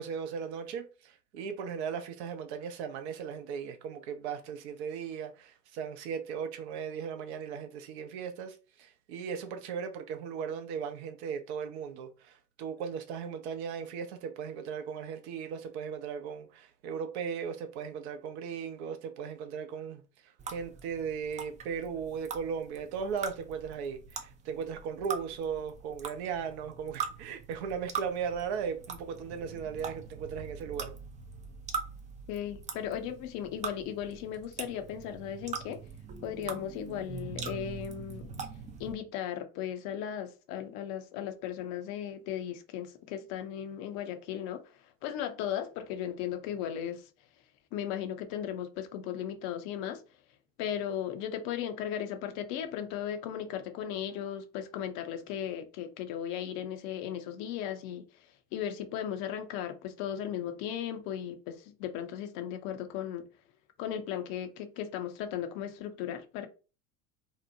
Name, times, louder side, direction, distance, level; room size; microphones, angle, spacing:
voice 1, 0.0-30.9, right 6 dB, 55° right, 0.6 m, -37 dB
sound 1, 20.4-38.9, right 6 dB, 20° right, 0.4 m, -42 dB
voice 2, 32.3-35.8 36.2-38.3 38.8-44.6 45.0-47.1 47.7-50.0 50.6-58.0 58.5-63.2 63.8-66.5, left 9 dB, 50° left, 0.6 m, -36 dB
2.7 x 2.1 x 2.6 m
figure-of-eight pair, 75°, 39 cm